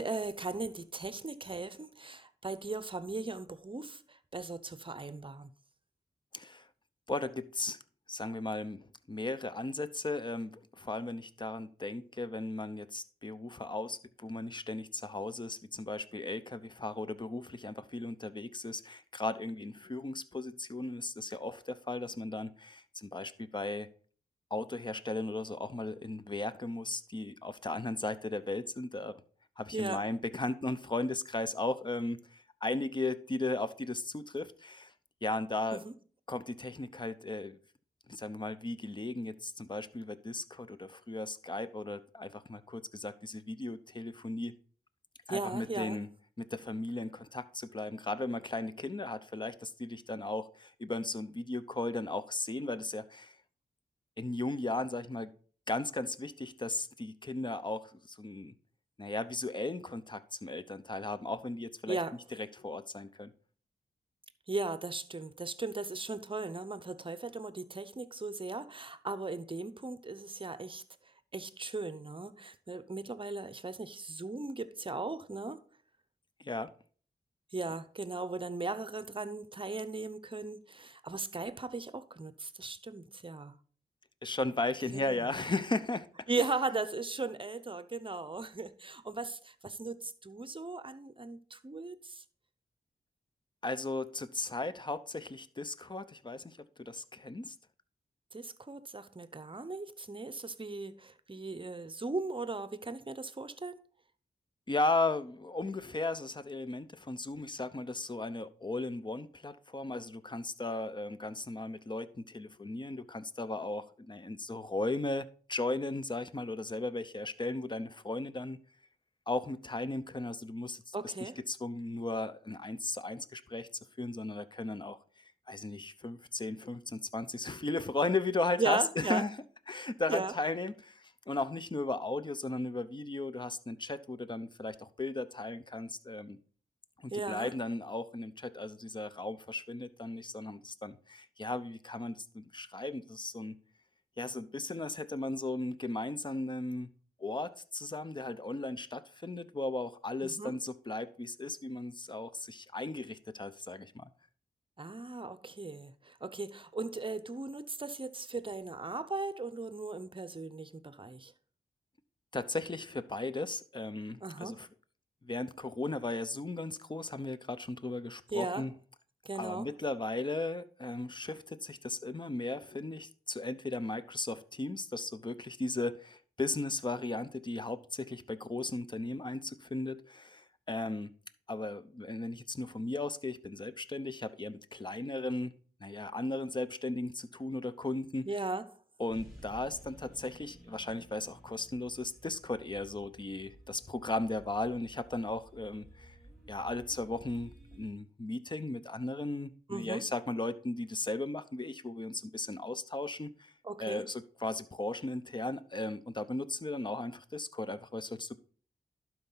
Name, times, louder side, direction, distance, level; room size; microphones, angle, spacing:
voice 1, 0.0-5.5 29.7-30.0 35.7-35.9 45.3-46.0 61.9-62.2 64.5-70.8 71.3-75.6 77.5-83.6 84.9-85.2 86.3-92.2 98.3-103.8 120.9-121.3 128.6-129.2 130.1-130.3 137.1-137.5 150.2-150.5 154.8-161.3 164.2-164.6 168.3-168.6 169.2-169.7 188.2-188.6 199.7-200.0 203.6-204.0, right 3 dB, 30° right, 0.8 m, -37 dB
voice 2, 6.3-6.7 7.1-7.8 8.1-23.9 24.5-29.2 29.6-34.9 35.2-35.8 36.3-37.6 38.1-44.5 45.3-46.1 46.4-53.4 54.2-55.3 55.7-58.5 59.0-62.0 62.3-63.3 76.4-76.7 84.2-86.4 93.6-97.6 104.7-118.6 119.3-123.7 124.0-129.4 129.7-136.4 137.0-143.6 144.2-146.9 147.2-154.1 162.3-164.7 165.2-168.7 169.3-181.2 181.5-185.5 185.8-188.3 189.0-196.2 196.5-203.5 203.8-208.4, left 2 dB, 25° left, 0.7 m, -36 dB
sound 1, 189.1-197.9, right 1 dB, ahead, 4.8 m, -55 dB
11.5 x 4.6 x 4.0 m
cardioid pair, 50°, 18 cm